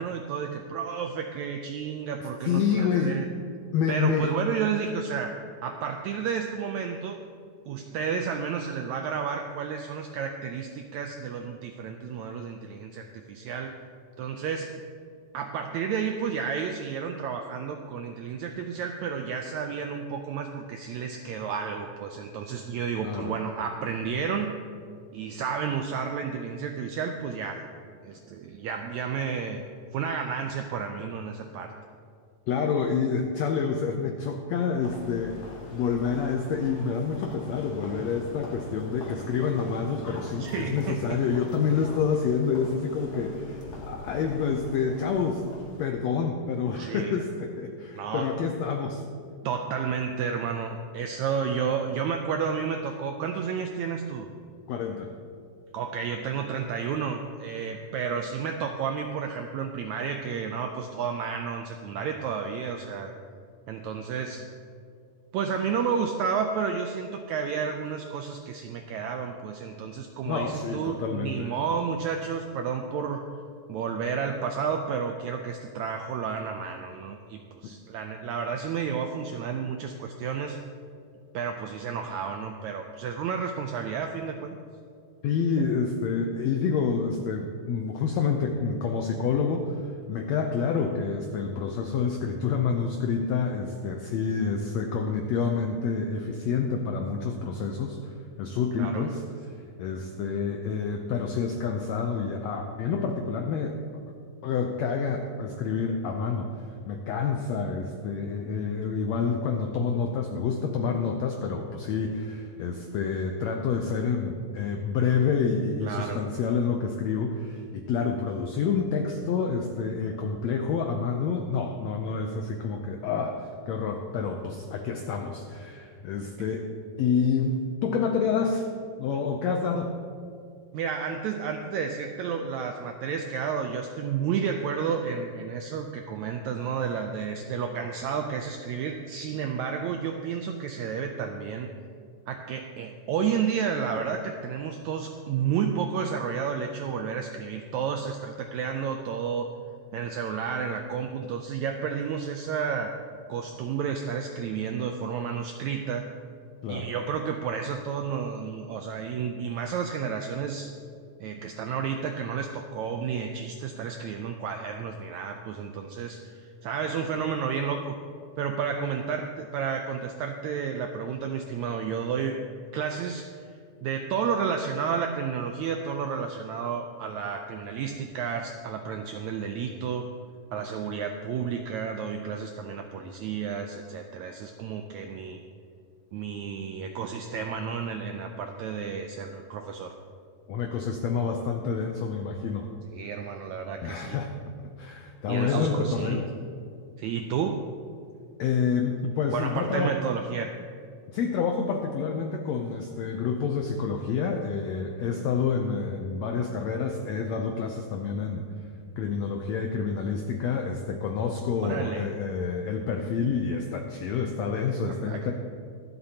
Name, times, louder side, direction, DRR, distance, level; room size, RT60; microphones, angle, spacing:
voice 1, 0.0-3.3 3.9-5.3 5.6-7.2 7.7-13.8 14.2-14.8 15.3-24.6 25.1-27.6 28.0-29.6 29.9-31.7 40.4-41.2 46.8-47.2 47.9-48.3 49.4-54.3 55.7-63.1 63.7-64.4 65.3-73.2 73.7-80.6 81.3-84.5 98.8-99.1 115.8-116.2 130.7-141.7 142.3-149.5 149.9-152.9 153.3-156.1 156.7-160.7 161.2-168.0 168.4-172.4 172.7-173.3 173.8-180.1 180.5-185.4 186.1-190.0 192.9-194.2 195.3-196.2 197.0-197.7 199.3-200.5 211.6-212.1 214.8-215.3, right 6 dB, 85° right, 4 dB, 1.6 m, -31 dB
voice 2, 2.4-3.2 3.7-4.3 23.0-23.4 32.5-45.5 45.8-49.0 54.7-55.1 70.3-71.6 77.6-77.7 85.2-103.8 104.4-126.7 127.0-128.6 129.0-129.9 156.6-156.9 190.5-192.7 193.8-194.3 194.8-196.2 198.4-199.9 201.1-208.5 209.0-215.3, left 5 dB, 85° left, 4 dB, 1.5 m, -28 dB
sound 1, 34.8-45.9, left 1 dB, 55° left, 2.5 m, -42 dB
23.5 x 8.0 x 2.9 m, 2.3 s
omnidirectional pair, 3.9 m